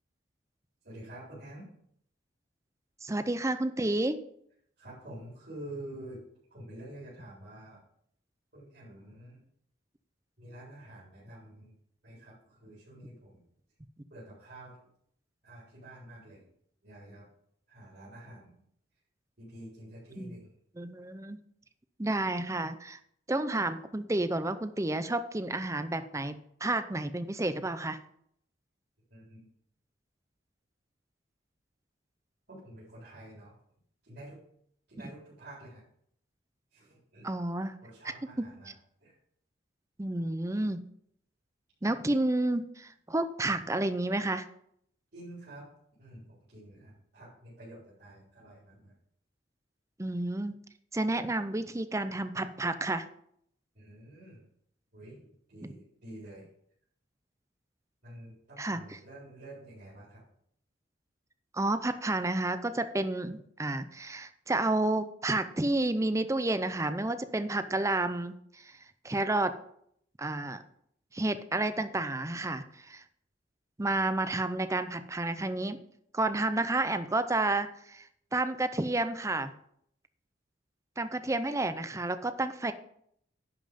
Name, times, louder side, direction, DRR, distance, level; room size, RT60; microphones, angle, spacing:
voice 1, 0.8-1.7 4.8-6.2 6.5-7.8 8.5-9.4 10.4-11.7 12.0-13.4 14.1-14.8 15.4-16.4 16.8-17.3 17.7-18.5 19.4-20.5 29.1-29.5 32.5-33.6 34.0-34.4 34.9-35.8 36.7-37.3 37.8-38.7 39.0-39.1 45.1-45.7 46.0-48.9 53.7-54.4 54.9-55.2 55.5-56.5 58.0-60.2, right 1 dB, 55° right, -10 dB, 4.1 m, -48 dB
voice 2, 3.0-4.2 20.2-20.3 20.8-21.4 22.0-23.0 23.3-28.0 37.2-37.8 38.0-38.5 40.0-40.8 41.8-44.5 50.0-50.5 50.9-53.0 55.6-55.7 58.6-58.8 61.5-68.7 69.0-69.5 70.2-70.6 71.1-73.0 73.8-75.8 76.1-78.1 78.3-79.5 81.0-82.7, right 2 dB, 15° right, 11 dB, 0.5 m, -30 dB
10.5 x 5.5 x 5.2 m, 0.69 s
head